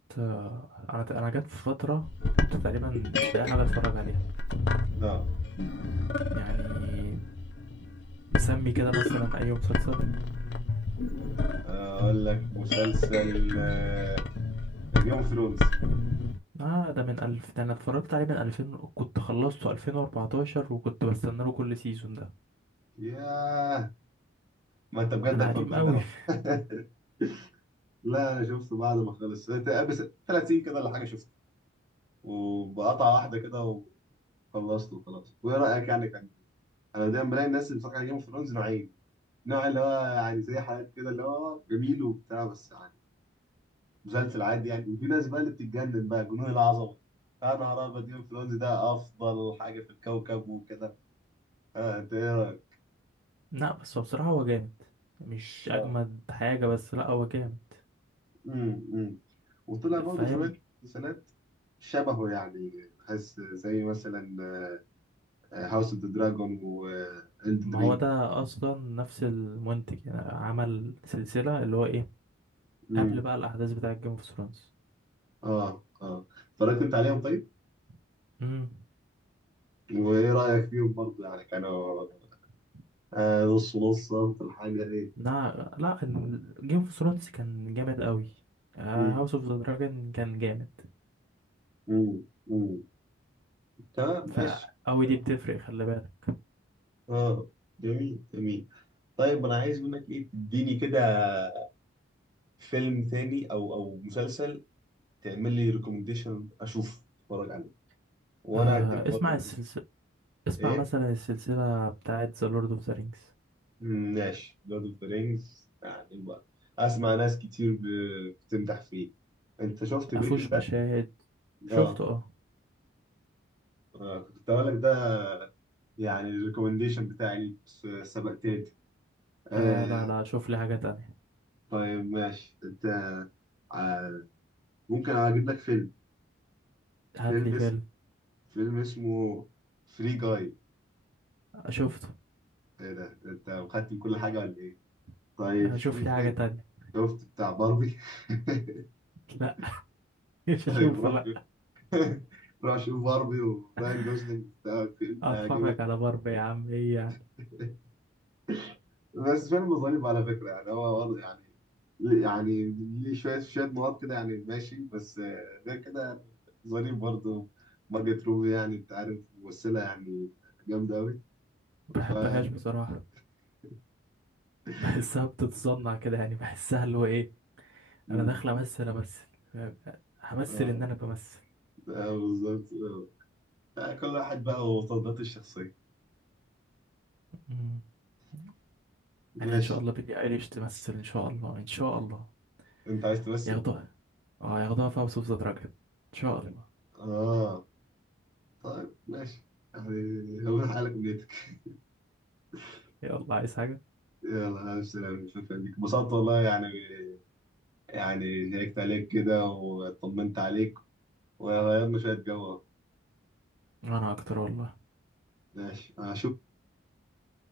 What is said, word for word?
انا انا جت في فتره كنت تقريبا مش لاقي حاجه اتفرج عليها. اه. يعني سمي كده مثلا اي مسلسل. اقول لك مسلسل جيم اوف ثرونز. اه ده من ألف، ده انا اتفرجت عليه من ألفين، كنت خلصته ألفين وأربعتاشر وكنت بستنى له كل سيزون ده. ياه، ما انت بجد ده قديم قوي. هتفكرني. لا انا شفته بعد ما خلص بس ثلاثين كده ولا حاجه شفته، وبقطعه واحده كده وخلصته وخلاص. وايه رايك يعني؟ كان انا دايما بلاقي الناس اللي بتتفرج على جيم اوف ثرونز نوعين: نوع اللي هو يعني زي حالات كده اللي هو جميل وبتاع بس يعني مسلسل عادي يعني، وفي ناس بقى اللي بتتجنن بقى جنون العظمه. انا هرب جيم اوف ثرونز ده افضل حاجه في الكوكب وكده. اه انت ايه رايك؟ لا بس هو بصراحه هو جامد، مش اه. اجمد حاجه بس لا هو جامد. امم امم وطلع برضه فاهم. شويه مسلسلات شبهه يعني، بحس زي مثلا هاوس اوف ذا دراجون والد ما هو رينج. ده اصلا نفس المنتج يعني عمل سلسله اللي هو ايه قبل امم بقى الاحداث بتاعه جيم اوف ثرونز. اه اه. اتفرجت انت عليهم طيب؟ امم وايه رايك فيهم برضه؟ يعني كانوا آه نص نص في الحاجه ايه؟ لا لا جيم اوف ثرونز كان جامد قوي. امم هاوس اوف ذا دراجون كان جامد. امم امم تمام ف ماشي. أوي دي بتفرق خلي بالك. اه جميل جميل. طيب انا عايز منك ايه، تديني كده فيلم تاني او او مسلسل تعمل لي ريكومنديشن اشوف اتفرج عليه، وانا هديك آه اسمع برضه. السلسله، اسمع ايه؟ مثلا السلسله بتاعت ذا لورد اوف ذا رينجز. مم، ماشي. لورد اوف ذا رينجز يعني بقى اسمع ناس كتير ب- بتمدح فيه. انت شفت بريكنج مفهوش باد؟ مشاهد. اه. شفته اه. آه، كنت اقول لك ده يعني الريكومنديشن بتاعي ليك، بس سبقتني. آه لا آه لا شوف لي حاجه تانية. طيب ماشي. انت آه ممكن اجيب لك فيلم. هات لي فيلم اس... فيلم. فيلم اسمه فري جاي. شفته. ايه ده؟ انت خدت من كل حاجه ولا ايه؟ طيب شوف في لي حاجه فيلم تانية. شفت بتاع باربي؟ لا مش طيب هشوفه روح. لا. روح شوف باربي وراين جوزلينج بتاع فيلم هيعجبك. اتفرج على باربي يا عم ايه يعني. بس فيلم ظريف على فكره يعني، هو برضه يعني يعني ليه شويه شويه نقط كده يعني ماشي، بس آه، غير كده ظريف برضه. مارجت روبي يعني انت عارف ممثله يعني جامده قوي. ف بحبهاش بصراحه. بحسها بتتصنع كده يعني بحسها اللي هو ايه انا مم. داخل امثل امثل همثل ان اه انا بمثل. آه، بالظبط. آه، كل واحد بقى وتفضيلاته الشخصيه. مم. يعني ان شاء ماشي. الله بيلي ايليش تمثل ان شاء الله ان شاء الله. انت عايز تمثل؟ ياخدوها. اه ياخدوها في هاوس اوف ذا دراجون ان شاء الله. اه طيب ماشي يعني، هو حالك ونيتك. يلا عايز حاجة. يلا السلام، شكرا لك، انبسطت والله يعني. يعني شيكت عليك كده وطمنت عليك وغيرنا شوية جو. انا اكتر والله. ماشي هشوف.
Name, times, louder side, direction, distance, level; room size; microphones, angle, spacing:
voice 1, 0.1-2.1 2.4-4.2 6.3-7.2 8.3-10.0 16.5-22.3 25.3-26.3 53.5-54.7 55.2-57.8 59.9-60.5 67.6-72.0 72.9-74.7 78.4-78.7 85.2-88.3 88.7-90.7 94.3-94.5 94.9-96.3 108.5-109.8 110.5-113.3 120.1-121.0 121.7-122.2 129.5-131.1 137.1-137.8 141.5-142.1 145.6-146.6 149.3-149.8 150.5-151.2 153.8-154.3 155.2-157.2 171.9-173.0 174.8-177.3 177.6-179.2 179.5-179.7 180.2-181.4 187.5-187.8 188.3-188.5 189.4-192.2 193.5-193.9 194.4-195.7 196.1-196.6 203.0-203.8 213.8-214.7, right 2 dB, 80° right, 0.8 m, -31 dB
sound 1, 2.0-16.4, left 3 dB, 60° left, 0.5 m, -29 dB
voice 2, 11.6-14.2 14.9-15.7 23.0-23.9 24.9-26.0 26.3-26.8 27.2-27.5 28.0-31.2 32.2-33.8 34.5-36.3 36.9-38.9 39.4-42.9 44.0-46.9 47.4-50.9 51.7-52.6 55.6-55.9 58.4-59.2 59.7-60.5 60.8-61.2 61.8-64.8 65.5-68.0 72.9-73.2 75.4-76.2 76.6-77.4 79.9-82.1 83.1-85.1 88.9-89.2 91.9-92.8 94.0-94.6 95.0-95.2 97.1-97.5 97.8-98.8 99.2-101.7 102.6-104.6 105.2-107.0 107.3-107.7 108.4-109.4 110.6-110.9 113.8-115.4 115.8-116.4 116.8-119.1 119.6-120.6 121.6-121.9 123.9-125.5 126.0-128.7 129.5-130.1 131.7-133.3 133.7-134.2 134.9-135.9 137.3-137.7 138.5-139.4 139.9-140.5 142.8-144.7 145.4-146.3 146.9-148.8 149.6-149.7 150.7-151.1 151.9-155.7 157.5-157.7 158.5-158.8 159.1-161.4 162.0-166.2 166.6-167.5 167.9-170.3 170.7-171.2 172.1-172.5 174.7-175.0 178.1-178.4 180.5-180.8 181.9-183.1 183.8-185.7 189.3-189.7 192.9-193.6 197.0-197.6 198.6-199.4 199.7-201.7 202.5-202.8 204.2-207.2 207.9-210.7 211.4-212.6 215.5-216.3, equal, 20° right, 1.2 m, -30 dB
3.6 x 2.5 x 4.3 m
head